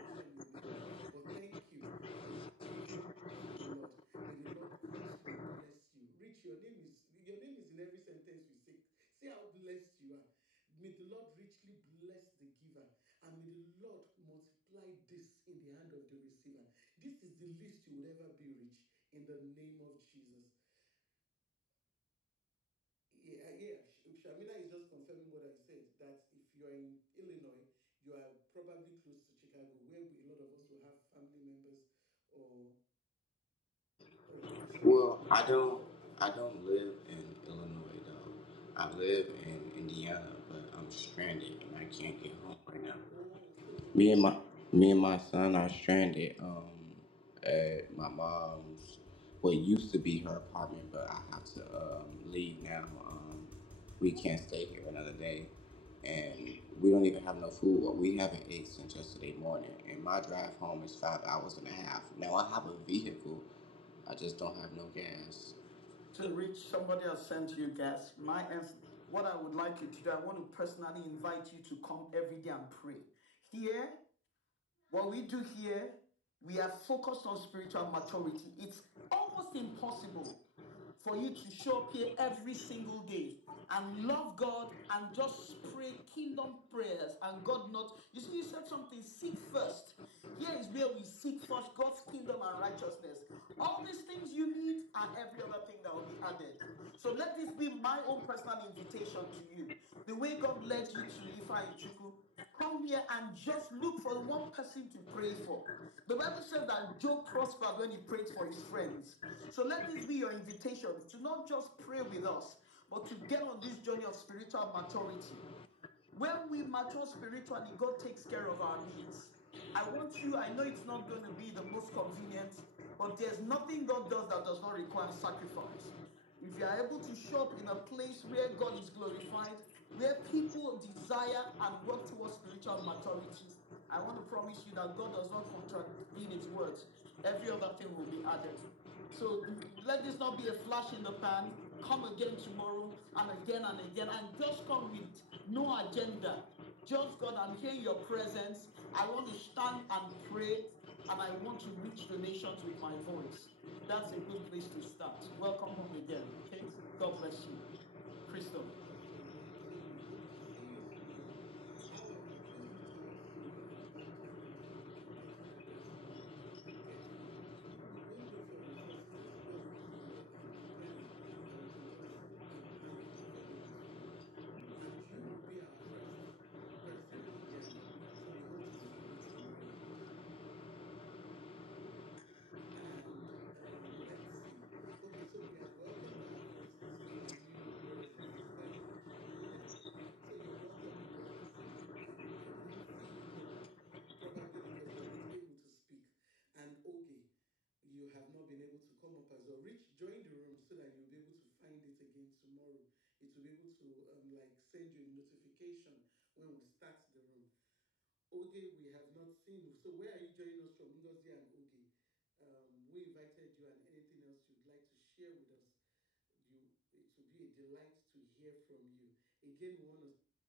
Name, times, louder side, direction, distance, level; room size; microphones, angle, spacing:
voice 1, 0.0-21.0 23.1-32.8 34.3-35.1 35.7-36.1 43.0-44.1 44.8-45.1 46.5-46.8 56.4-56.8 68.2-68.4 158.5-174.4 174.8-180.1 182.7-193.6 193.9-197.2 197.8-207.4 208.3-211.8 212.4-215.7 216.4-220.1, right 1 dB, 55° right, 4.1 m, -57 dB
voice 2, 0.6-1.4 1.8-3.7 4.1-4.5 4.8-5.6 34.0-43.2 43.6-66.2 67.6-67.9 68.2-68.3 68.8-69.1 69.5-69.9 71.1-71.3 77.6-77.8 78.2-78.4 79.0-79.1 79.7-80.3 80.6-81.4 82.0-82.1 82.6-83.0 83.5-83.7 83.9-84.1 85.5-85.6 85.9-86.0 87.4-87.5 88.2-88.8 89.2-89.7 90.2-90.6 91.5-91.6 92.3-92.9 93.3-93.9 94.2-94.3 95.0-95.2 95.4-95.5 95.9-97.1 98.1-98.3 98.8-99.4 99.9-100.0 100.4-101.9 102.4-102.5 103.8-103.9 104.2-104.5 105.1-105.9 106.2-106.6 107.3-107.5 108.6-110.1 112.0-112.4 113.2-113.3 114.8-116.2 116.6-117.3 117.7-117.8 118.3-123.1 124.9-127.8 128.2-128.8 129.1-129.5 129.9-130.6 131.0-134.2 134.7-136.7 137.1-137.7 138.0-139.7 140.0-142.6 142.9-147.6 148.1-148.4 148.8-149.4 149.6-149.8 150.1-150.6 150.9-175.5 175.8-185.3 185.9-195.4, left 2 dB, 30° left, 0.5 m, -41 dB
sound 1, 47.5-59.4, equal, 10° right, 2.7 m, -58 dB
voice 3, 66.1-68.6 69.1-73.0 73.5-74.0 74.9-76.0 76.4-78.8 79.1-80.4 81.0-83.3 83.7-89.8 90.1-96.6 97.0-99.7 100.1-102.1 102.5-105.6 106.1-109.1 109.5-115.4 116.1-122.6 123.0-125.9 126.4-129.6 129.9-133.5 133.9-136.8 137.2-138.6 139.1-145.1 145.4-146.4 146.9-150.6 151.1-153.5 153.9-156.7 157.0-157.6 158.3-158.6, left 2 dB, 75° left, 1.9 m, -40 dB
17.0 x 11.5 x 2.6 m
head